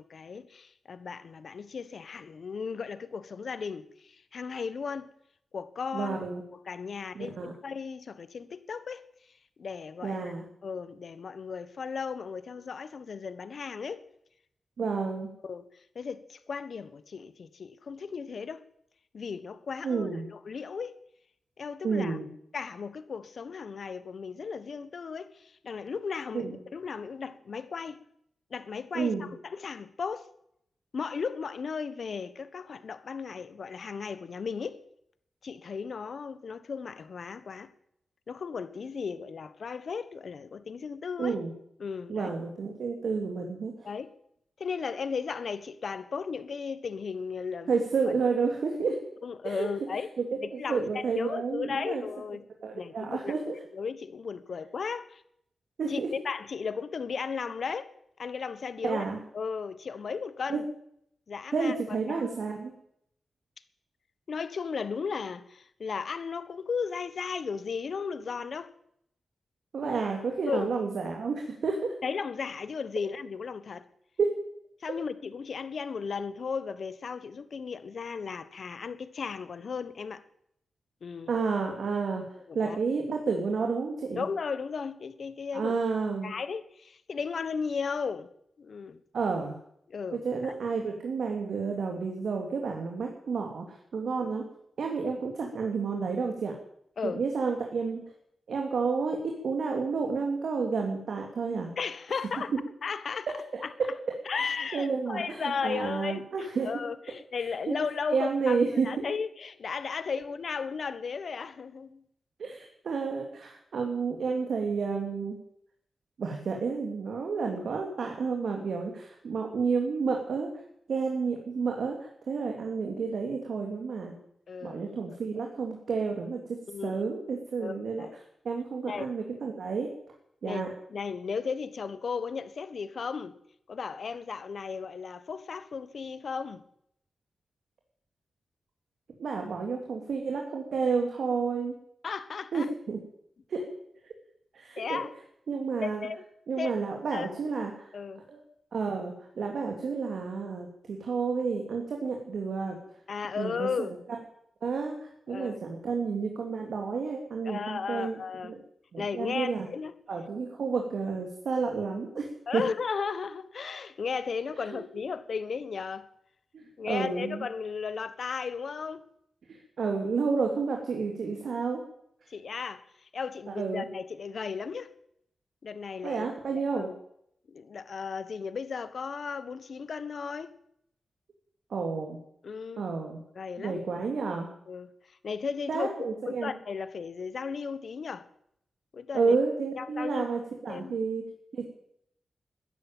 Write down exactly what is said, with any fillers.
cái ờ, bạn mà bạn ấy chia sẻ hẳn gọi là cái cuộc sống gia đình hàng ngày luôn, của con, Vâng, của cả nhà lên trên dạ, Face hoặc là trên TikTok ấy, để gọi là dạ, ờ, để mọi người follow, mọi người theo dõi xong dần dần bán hàng ấy. vâng, Ừ. Thế thì quan điểm của chị thì chị không thích như thế đâu, vì nó quá ư là ừm, lộ liễu ấy. Eo, tức là ừm, cả một cái cuộc sống hàng ngày của mình rất là riêng tư ấy, đằng lại lúc nào mình ừm, lúc nào mình cũng đặt máy quay, đặt máy quay xong ừm, sẵn sàng post mọi lúc mọi nơi về các các hoạt động ban ngày gọi là hàng ngày của nhà mình ấy. Chị thấy nó nó thương mại hóa quá, nó không còn tí gì gọi là private, gọi là có tính riêng tư ấy. ừm, Ừ, đấy. vâng, tính riêng tư của mình á. Đấy, thế nên là em thấy dạo này chị toàn post những cái tình hình là Thời gọi sự là thôi đúng không? ừ, ừ, đấy, Những cái mấy cái thời lòng sự của xe thế chiếu các giới, thứ những đấy. thời sự Ôi, của đời này cái đó. vụ lòng xe chiếu đấy chị cũng buồn cười quá. Chị với bạn chị là cũng từng đi ăn lòng đấy, ăn cái lòng xe Thế điếu, à? ừ, triệu mấy một Thế, cân, dã thế thì man chị quá thấy nó làm đáng. sao? Nói chung là đúng là là ăn nó cũng cứ dai dai kiểu gì chứ nó không được giòn đâu. Vậy à, có khi nào Ừ, lòng dạ không? đấy lòng giả chứ còn gì, nó làm gì có lòng thật. Sao nhưng mà chị cũng chỉ ăn đi ăn một lần thôi, và về sau chị rút kinh nghiệm ra là thà ăn cái chàng còn hơn em ạ. Ừ. À, à, là Đấy. cái bát tử của nó đúng không Đúng chị? rồi, đúng rồi, cái cái cái gọi là À, cái đấy, cái đấy ngon hơn nhiều. Ừ. ở tôi Ừ. chắc là ai được cân bằng từ đầu đến giờ cái bản nó mách mỏ nó ngon lắm. Em thì em cũng chẳng ăn cái món đấy đâu chị ạ. Chị Ừ. biết sao không? Tại em em có ít uống nào uống độ nó có gần tạ thôi à. Thế nên là Ôi giời ơi. à, Ừ. Này lại lâu lâu không em gặp thì đã thấy đã đã thấy ú na ú nần thế rồi à. à, um, em thì um, bởi vậy nó gần có tạ thôi mà kiểu mọng nhiễm mỡ, gan nhiễm mỡ, thế rồi ăn những cái đấy thì thôi nếu mà bỏ Ừ. vô thùng phi lắc không kêu đó mà chết Ừ. sớm thế Ừ. nên là Đấy. em không có Này, ăn mấy cái phần đấy. này, Dạ. này, nếu thế thì chồng cô có nhận xét gì không? Có bảo em dạo này gọi là phốt pháp phương phi không? Bảo bỏ vô thùng phi lắc không kêu thôi. Thế á? nhưng Thế mà thế nhưng thế mà lão ờ, bảo chứ là ừ. ờ lão bảo chứ là thì thôi ăn chấp nhận được, À, mình có giảm ừ. cân á, nhưng mà Ừ. giảm cân nhìn như con ma đói ấy, ăn ờ, nhìn không ờ, quen, ờ. giảm Này cân như nghe thế là nó ở cái khu vực ờ, xa lạ lắm. nghe thế nó còn hợp lý hợp tình đấy nhờ, nghe thế nó còn lọt tai đúng không? Ở lâu rồi không gặp chị chị sao? Chị à, eo chị Ờ đợt này chị lại gầy lắm nhá, đợt này vậy lại á bao nhiêu? đ- ờ, gì nhỉ, bây giờ có bốn mươi chín cân thôi. Ồ. Ừ, Ờ gầy lắm. gầy quá nhờ. Ừ. Này thôi thì thôi, Tết thì sao cuối em? tuần này là phải giao lưu tí nhở, cuối tuần này Ừ thì nhau giao lưu nào mà chị rảnh à. thì thì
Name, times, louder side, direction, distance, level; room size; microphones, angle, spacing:
voice 1, 0.0-5.1 5.5-6.2 6.5-9.0 9.6-10.3 10.6-14.0 15.4-15.6 15.9-18.6 19.1-20.9 21.6-22.2 22.5-28.0 28.5-30.3 30.9-34.8 35.4-37.7 38.3-41.4 41.8-42.3 43.8-44.1 44.6-47.7 49.2-50.1 50.4-52.4 52.7-53.3 53.7-55.2 55.9-57.9 58.2-59.0 59.3-60.7 61.3-62.3 64.3-68.7 69.8-69.9 70.5-70.7 72.0-73.9 74.8-80.2 81.0-81.3 82.5-82.8 84.2-85.8 86.2-88.3 88.6-89.0 89.9-90.5 95.0-95.1 97.0-97.2 101.8-102.5 102.8-103.3 103.6-103.7 104.2-108.6 108.8-112.0 124.5-125.2 126.7-127.0 127.6-128.2 128.9-129.1 130.4-130.6 130.9-133.4 133.7-136.6 142.0-142.7 144.8-145.1 145.8-146.2 146.6-146.7 147.1-147.3 147.9-148.3 153.1-153.9 155.3-155.6 157.4-158.5 159.0-159.9 162.5-166.1 166.8-169.0 172.3-174.9 175.6-176.9 177.5-180.5 182.4-182.8 183.3-183.8 184.7-188.3 188.9-189.4 189.7-190.3 190.7-190.9, left 5 dB, 65° left, 1.2 m, -35 dB
voice 2, 5.9-6.4 7.1-7.5 10.0-10.4 14.8-15.3 19.8-20.3 21.8-22.3 26.3-26.6 28.9-29.3 41.2-41.5 42.1-43.9 47.7-49.0 49.4-49.7 50.2-50.3 50.5-52.0 52.6-53.6 55.8-56.1 58.8-59.2 60.5-60.6 61.5-62.7 69.7-71.9 74.2-74.3 81.3-82.2 82.5-84.2 85.5-86.3 89.1-89.6 90.1-94.4 94.8-96.5 97.0-98.0 98.5-101.7 103.5-103.6 104.7-106.7 107.7-107.8 108.1-108.9 112.4-115.4 116.2-120.5 120.9-124.1 124.6-126.6 126.8-128.1 128.4-129.9 130.4-130.7 139.2-141.8 142.5-143.0 143.5-143.7 144.5-145.0 145.5-146.1 146.5-147.9 148.3-148.4 148.7-152.8 153.4-154.2 154.6-155.0 155.3-158.5 158.9-159.7 160.1-162.3 162.5-162.6 164.7-164.9 166.5-167.5 169.5-171.8 173.5-173.8 176.0-176.9 181.7-182.2 182.8-183.2 183.6-184.5 185.7-186.5 189.1-191.2 191.5-191.6, right 5 dB, 75° right, 2.6 m, -30 dB
14.0 x 10.5 x 8.9 m
cardioid pair, 65°, 0 cm